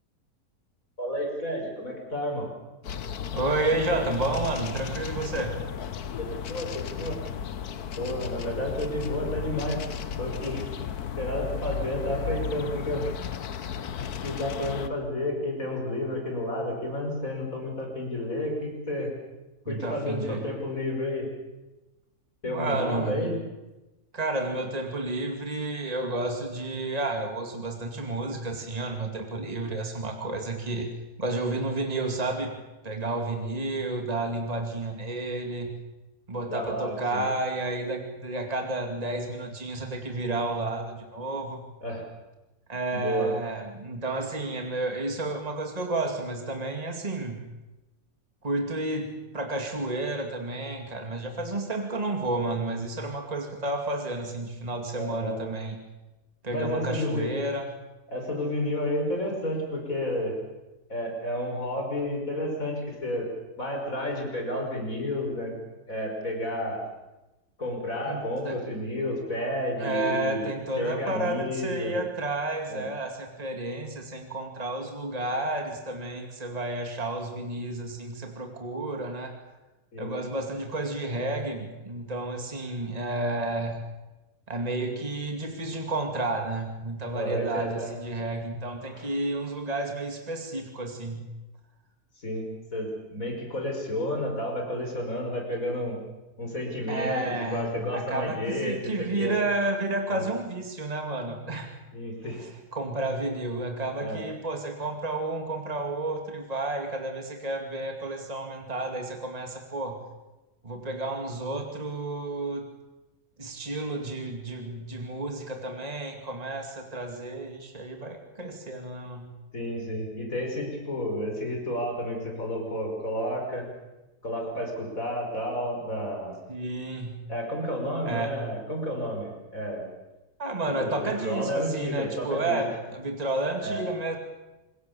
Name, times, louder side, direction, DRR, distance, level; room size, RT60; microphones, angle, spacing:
voice 1, 1.0-2.5 6.2-7.2 8.0-9.8 10.2-10.7 11.2-13.1 14.0-19.1 19.7-21.3 22.4-23.4 36.5-37.2 41.8-42.0 42.9-43.3 54.9-55.4 56.5-57.3 58.1-60.4 60.9-63.3 63.6-65.5 65.9-66.8 67.6-70.5 70.8-72.0 72.7-72.9 79.9-80.1 87.1-87.9 88.9-89.1 92.2-96.0 96.4-99.4 100.1-100.2 101.9-102.4 104.0-104.2 119.5-123.7 124.2-126.4 127.3-129.8 130.8-132.6 133.6-133.8, left 1 dB, 65° left, 2 dB, 5.8 m, -31 dB
sound 1, 2.8-14.9, left 8 dB, 85° left, 1.6 m, -34 dB
voice 2, 3.3-5.5 19.7-20.5 22.4-23.3 24.1-30.9 31.2-32.5 32.8-35.7 36.3-41.6 42.7-47.4 48.4-55.8 56.4-57.7 68.1-68.6 69.8-79.4 80.0-83.8 84.5-91.2 96.9-101.7 102.2-110.0 110.6-112.6 113.4-119.3 126.5-127.2 128.1-128.4 130.4-134.2, right 2 dB, 25° right, 3 dB, 2.4 m, -31 dB
25.5 x 22.0 x 7.0 m, 1.0 s
omnidirectional pair, 1.6 m